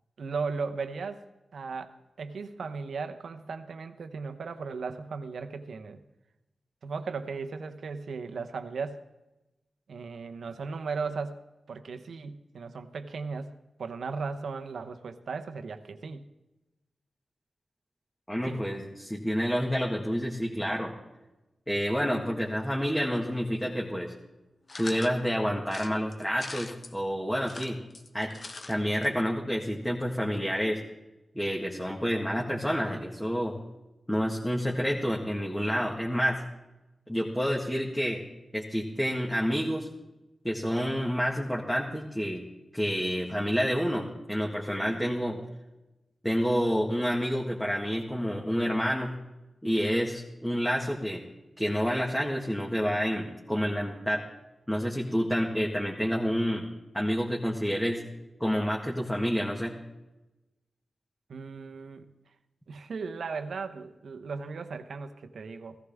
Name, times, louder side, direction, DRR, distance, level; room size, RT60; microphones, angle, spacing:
voice 1, 0.2-1.2 1.5-1.9 2.2-6.0 6.8-9.0 9.9-11.4 11.7-13.5 13.8-16.3 18.5-18.7 61.3-62.1 62.7-65.8, right 4 dB, 85° right, 9 dB, 0.8 m, -36 dB
voice 2, 18.3-20.9 21.7-24.1 24.8-27.8 28.1-28.3 28.7-30.8 31.4-33.6 34.1-36.4 37.1-38.3 38.5-39.9 40.4-42.4 42.7-45.4 46.2-49.1 49.6-51.2 51.6-54.2 54.7-56.7 56.9-58.0 58.4-59.8, equal, 10° left, -2 dB, 1.8 m, -29 dB
sound 1, 24.7-25.2 25.7-26.9 27.4-28.7 29.0-29.1 29.3-29.4, left 3 dB, 50° left, 1.2 m, -42 dB
15.5 x 14.5 x 3.5 m, 1.0 s
cardioid pair, 55°, 0 cm